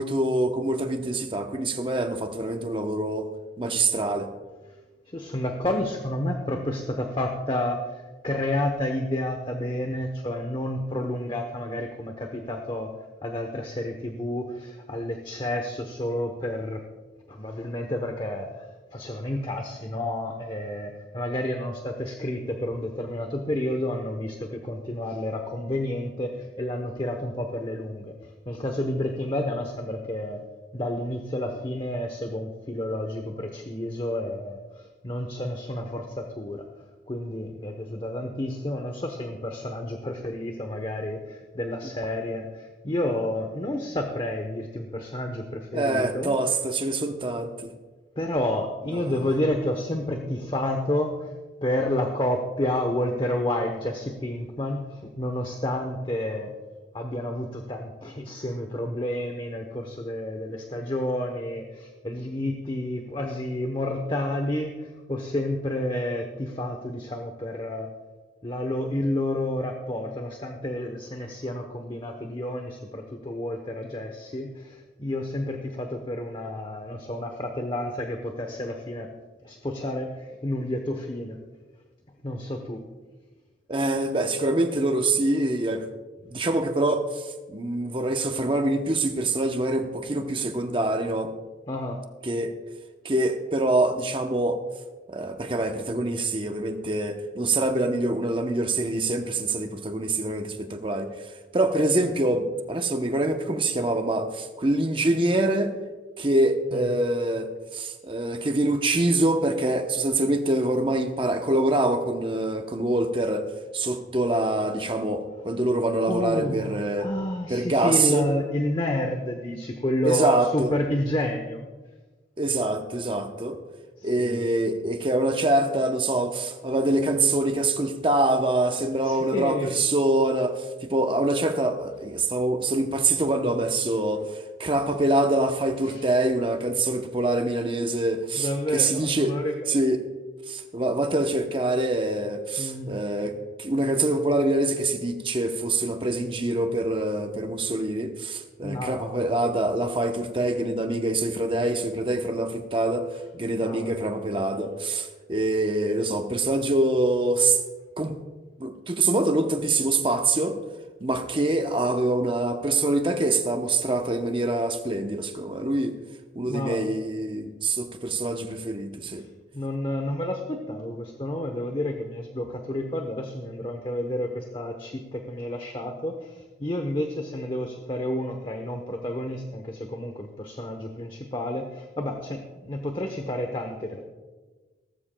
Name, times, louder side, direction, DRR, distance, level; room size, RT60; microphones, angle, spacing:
voice 1, 0.0-3.3 3.6-4.3 45.7-47.7 48.9-49.2 83.7-85.8 86.3-91.3 92.2-92.5 93.0-94.6 95.1-105.7 106.2-113.5 113.7-117.1 117.5-118.2 120.0-120.7 122.4-123.6 124.0-139.4 139.7-140.1 140.5-153.1 153.3-157.6 158.0-158.2 158.6-160.6 161.0-166.0 166.4-169.2, right 2 dB, 30° right, 5 dB, 0.8 m, -25 dB
voice 2, 5.1-13.0 13.2-16.8 17.3-18.7 18.9-30.4 30.7-36.6 37.1-46.4 48.2-51.3 51.6-56.5 56.9-67.9 68.4-79.1 79.4-81.4 82.2-82.8 91.7-92.0 106.7-106.9 116.1-116.7 117.0-121.6 124.0-124.5 129.0-129.8 135.8-136.1 138.4-139.7 142.6-142.9 148.6-149.3 153.6-154.0 166.5-166.9 169.1-169.3 169.5-184.0, left 1 dB, 25° left, 4 dB, 0.9 m, -30 dB
18.0 x 15.0 x 2.3 m, 1.3 s
head